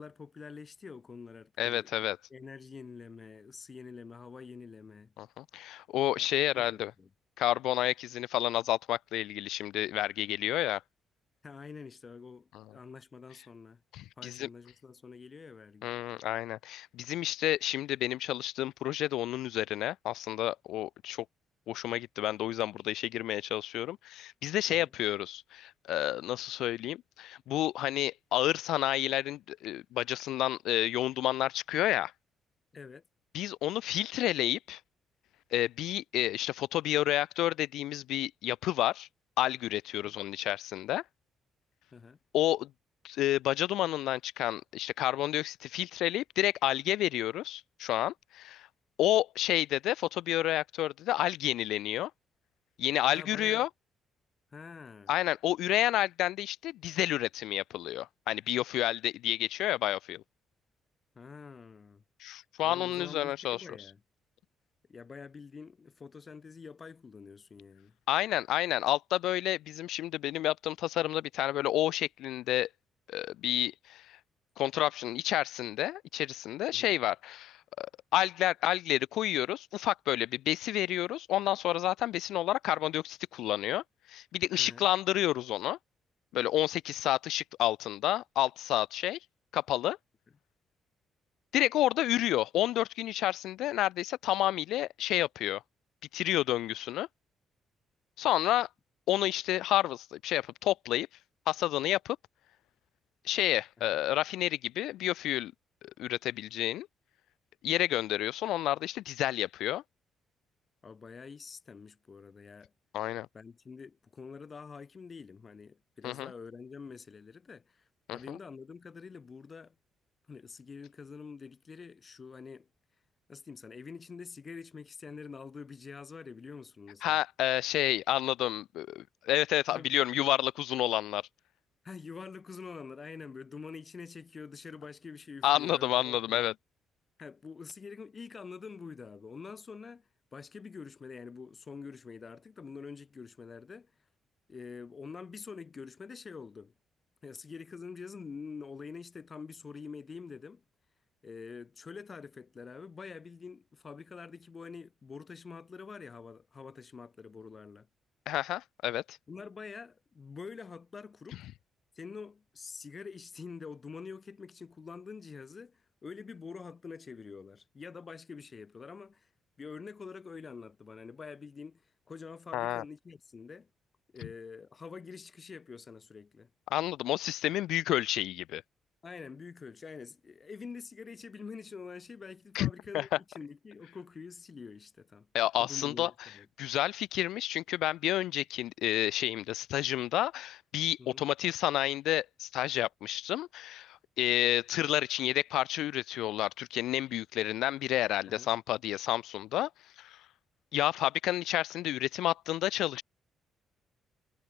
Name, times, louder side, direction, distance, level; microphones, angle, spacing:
voice 1, 0.0-1.9 2.3-5.1 6.2-7.1 11.4-13.8 14.2-15.9 24.7-24.9 32.7-33.0 41.9-42.2 53.1-53.6 54.5-55.1 61.1-62.0 62.6-64.0 64.9-67.9 76.7-76.9 84.6-84.9 103.8-104.0 110.8-112.7 113.3-119.7 120.3-122.7 123.3-127.2 129.7-130.0 131.8-136.4 137.2-143.9 144.5-146.7 147.2-150.6 151.2-157.9 159.3-161.4 161.9-169.3 169.6-173.7 174.1-176.5 179.0-185.3 185.6-186.5 191.0-191.2 198.3-198.5, left 5 dB, 40° left, 3.4 m, -46 dB
voice 2, 1.6-2.2 5.2-6.9 7.4-10.8 12.5-12.6 13.9-14.5 15.8-21.2 21.7-32.1 33.3-34.8 35.5-39.1 39.4-41.0 42.3-42.7 43.0-48.7 49.0-52.1 52.8-53.7 55.1-60.2 62.2-63.6 68.1-72.7 73.1-74.2 74.6-77.9 78.1-83.8 84.1-85.8 86.3-89.2 89.5-90.0 91.5-95.6 96.1-97.1 98.2-98.7 99.1-101.1 101.5-102.2 103.2-105.5 106.0-106.9 107.6-109.8 112.9-113.3 116.0-116.3 118.1-118.4 127.0-131.2 135.4-136.5 158.3-159.2 172.5-172.8 176.7-178.6 182.5-183.0 185.3-186.1 186.6-199.7 200.0-200.2 200.7-203.0, left 14 dB, 85° left, 0.7 m, -30 dB
cardioid pair, 90°, 0 cm